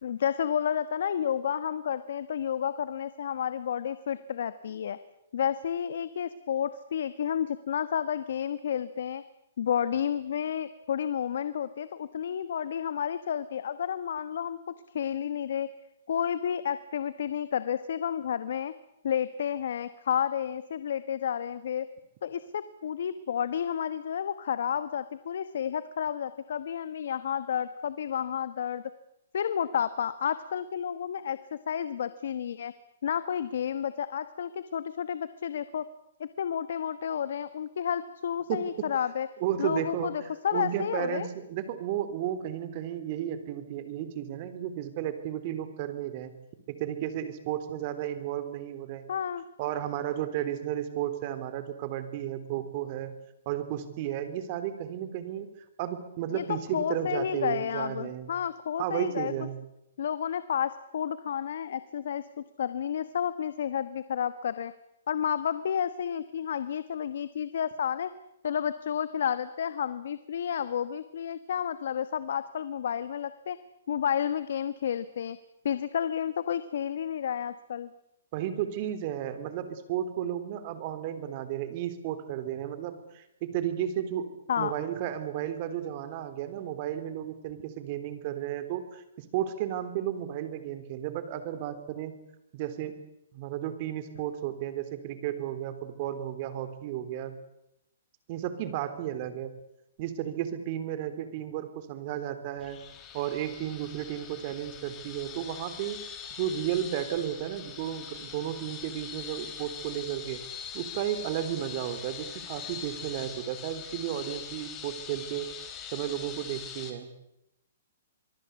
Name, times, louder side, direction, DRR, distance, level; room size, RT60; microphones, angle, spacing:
voice 1, 0.0-5.0 5.3-9.2 9.6-14.6 14.9-15.7 16.1-18.7 19.0-21.9 22.2-28.9 29.3-31.4 31.7-32.7 33.0-35.9 36.2-39.3 39.6-41.3 49.1-49.4 56.3-56.4 56.7-59.3 60.0-64.7 65.1-68.1 68.4-73.6 73.9-75.4 75.6-77.9 84.5-84.7, left 8 dB, 65° left, 13 dB, 1.2 m, -31 dB
voice 2, 38.5-38.9 39.4-46.3 46.7-49.1 49.6-53.1 53.5-55.5 55.8-58.3 58.8-59.6 78.3-84.3 84.6-89.0 89.3-92.1 92.5-92.9 93.3-97.3 98.3-99.5 100.0-102.8 103.1-106.0 106.3-110.4 110.7-115.5 115.9-117.1, right 11 dB, 40° right, 11 dB, 3.6 m, -33 dB
sound 1, 102.6-116.9, left 8 dB, 25° left, 4.2 m, -43 dB
24.0 x 23.5 x 8.2 m, 0.83 s
hypercardioid pair, 145°, 0 cm